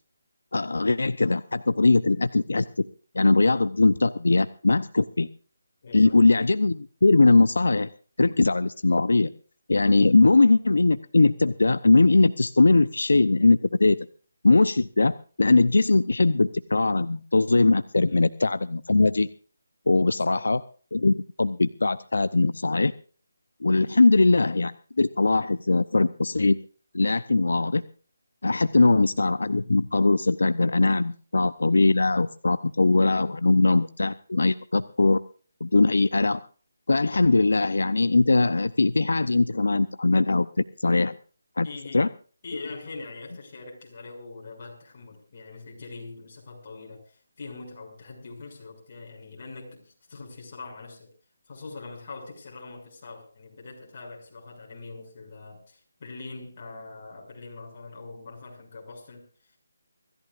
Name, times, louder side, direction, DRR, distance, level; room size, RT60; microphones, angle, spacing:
voice 1, 0.5-2.9 3.1-5.3 5.9-7.9 8.2-9.3 9.7-14.0 14.4-19.3 19.9-20.6 20.9-22.9 23.6-26.6 26.9-27.8 28.4-35.2 35.6-36.4 36.9-40.5 40.8-41.2 41.6-41.7 41.9-42.1, left 3 dB, 85° left, 14 dB, 0.6 m, -21 dB
voice 2, 5.8-6.2 18.1-18.2 20.1-20.4 23.8-24.0 28.6-28.9 41.6-42.1 42.4-51.1 51.5-59.6, left 3 dB, 40° left, 0 dB, 6.5 m, -43 dB
25.0 x 14.0 x 2.5 m, 0.41 s
figure-of-eight pair, 165°, 0 cm